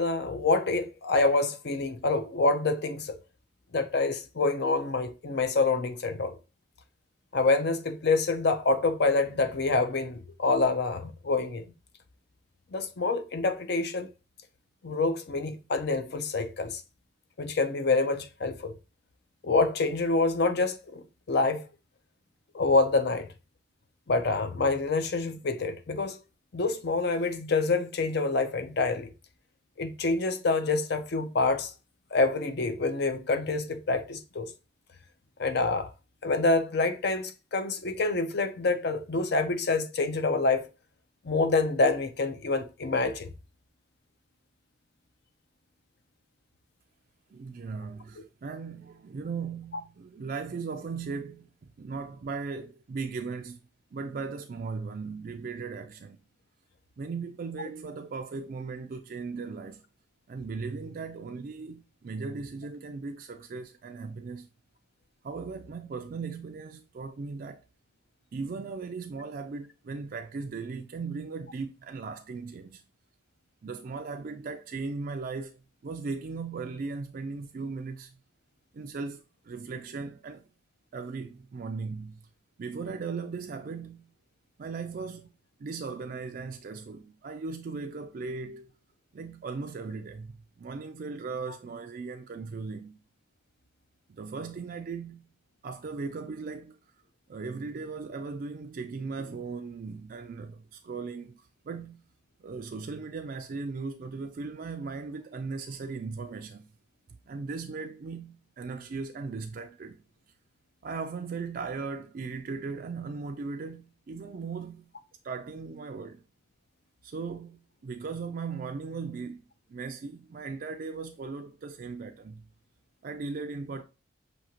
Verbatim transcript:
uh, what I, I was feeling or what the things that is going on my in my surroundings and all. Awareness replaced the autopilot that we have been all are uh, going in. The small interpretation breaks many unhelpful cycles, which can be very much helpful. What changed was not just life over the night, but uh, my relationship with it. Because those small habits doesn't change our life entirely. It changes the just a few parts every day when we continuously practice those. And uh, when the right times comes, we can reflect that uh, those habits has changed our life more than than we can even imagine. Yeah, and you know, life is often shaped not by big events but by the small one, repeated action. Many people wait for the perfect moment to change their life, and believing that only major decision can bring success and happiness. However, my personal experience taught me that even a very small habit, when practiced daily, can bring a deep and lasting change. The small habit that changed my life was waking up early and spending few minutes in self reflection and every morning. Before I developed this habit, my life was disorganized and stressful. I used to wake up late, like almost every day. Morning felt rushed, noisy, and confusing. The first thing I did after wake up is like uh, every day was I was doing checking my phone and scrolling, but uh, social media messages, news, notifications filled my mind with unnecessary information, and this made me anxious and distracted. I often felt tired, irritated, and unmotivated, even more starting my world. So, because of my morning was be- messy, my entire day was followed the same pattern. I delayed important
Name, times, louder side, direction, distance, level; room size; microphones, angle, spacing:
voice 1, 0.0-3.2 3.7-6.4 7.3-11.6 12.7-14.1 14.8-16.8 17.4-18.7 19.4-21.7 22.5-23.3 24.1-26.2 26.5-29.1 29.8-31.7 32.1-34.5 35.4-35.9 36.2-40.7 41.2-43.3, left 3 dB, 60° left, 0.5 m, -27 dB
voice 2, 47.3-51.5 51.8-53.6 53.9-56.2 57.0-59.8 60.3-64.5 65.2-67.6 68.3-72.8 73.6-78.1 78.7-80.5 80.9-82.2 82.6-84.1 84.6-85.3 85.6-88.7 89.1-90.3 90.6-93.0 94.1-95.3 95.6-96.8 97.3-102.0 102.4-106.7 107.3-110.0 110.8-114.9 115.2-116.2 117.0-122.5 123.0-123.8, right 4 dB, 45° right, 0.3 m, -37 dB
6.1 x 2.8 x 2.8 m
head